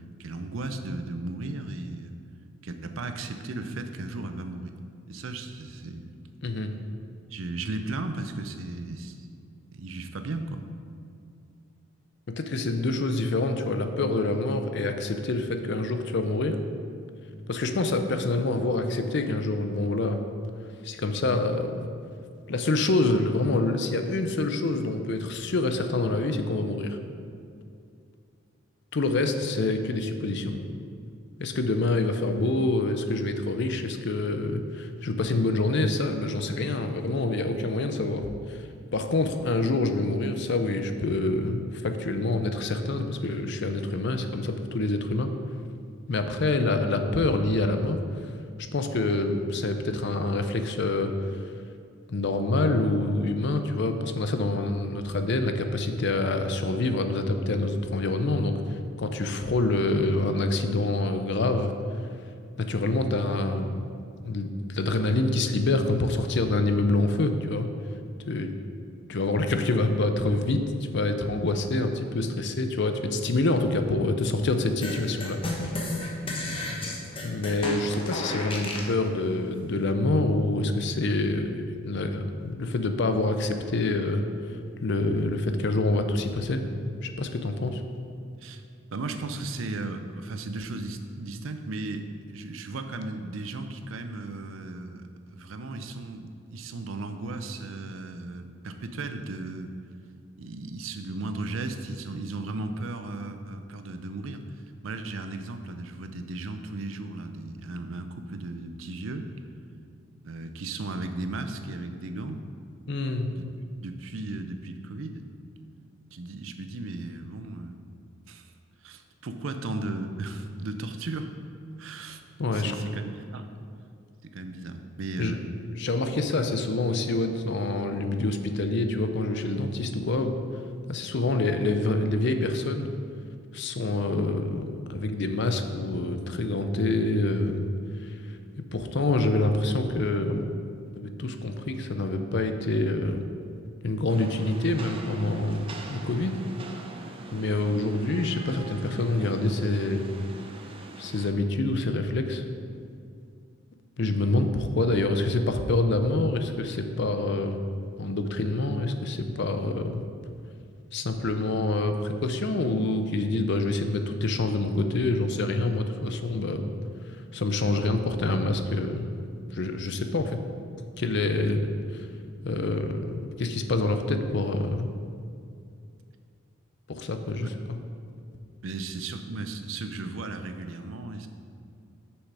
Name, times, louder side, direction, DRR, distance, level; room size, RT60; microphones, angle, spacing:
voice 1, 0.2-2.2 2.6-4.8 5.1-6.1 7.3-9.3 9.7-10.7 88.4-88.6 88.9-99.7 100.4-104.4 104.8-109.3 110.2-112.5 113.3-113.4 113.8-115.2 116.1-117.7 118.3-118.5 118.8-121.3 121.8-122.2 122.5-123.5 124.2-125.6 177.4-177.5 178.6-181.3, right 2 dB, 90° right, 7 dB, 0.6 m, -35 dB
voice 2, 6.4-6.7 12.3-16.6 17.5-20.2 20.8-21.9 22.5-27.0 28.9-30.6 31.4-38.6 38.9-45.3 46.1-48.0 48.7-51.4 52.1-61.7 62.5-63.9 64.2-67.7 68.3-68.5 69.1-70.6 70.9-75.4 77.2-84.2 84.8-86.6 87.0-87.8 112.9-113.4 122.4-122.7 125.2-125.3 125.8-130.3 130.9-132.9 133.5-137.7 138.0-138.2 138.7-140.6 141.0-143.2 143.8-146.3 147.3-150.0 151.0-152.4 154.0-157.6 158.0-160.0 160.9-166.7 167.1-169.1 169.5-170.4 171.0-172.1 172.4-175.0 176.9-177.8, left 2 dB, 60° left, 7 dB, 0.6 m, -26 dB
sound 1, 74.8-78.9, left 2 dB, 25° left, 1.0 m, -32 dB
Rain, 144.1-151.3, right 3 dB, 30° right, 0.5 m, -43 dB
6.4 x 6.2 x 4.8 m, 2.4 s
head